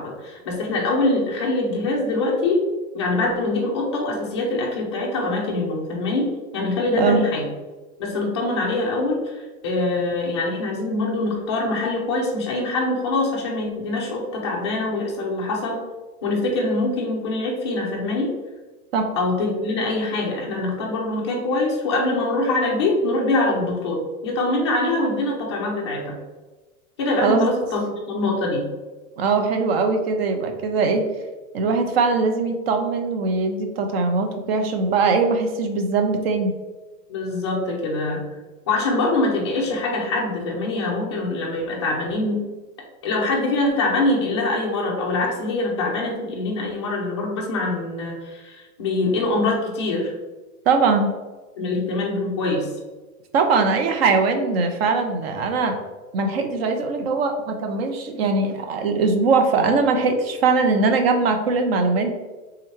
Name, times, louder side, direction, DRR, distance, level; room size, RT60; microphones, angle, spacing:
voice 1, 0.0-2.6 2.9-7.5 8.0-15.8 16.2-18.3 19.2-26.2 27.0-28.7 37.1-38.2 38.7-42.4 43.0-50.1 51.6-52.7, left 2 dB, 20° left, -2 dB, 0.4 m, -24 dB
voice 2, 27.2-27.5 29.2-31.0 31.5-36.5 50.7-51.1 53.3-55.8 56.1-62.1, right 4 dB, 45° right, 5 dB, 0.6 m, -21 dB
3.8 x 2.9 x 4.4 m, 1.2 s
supercardioid pair, 165°, 44 cm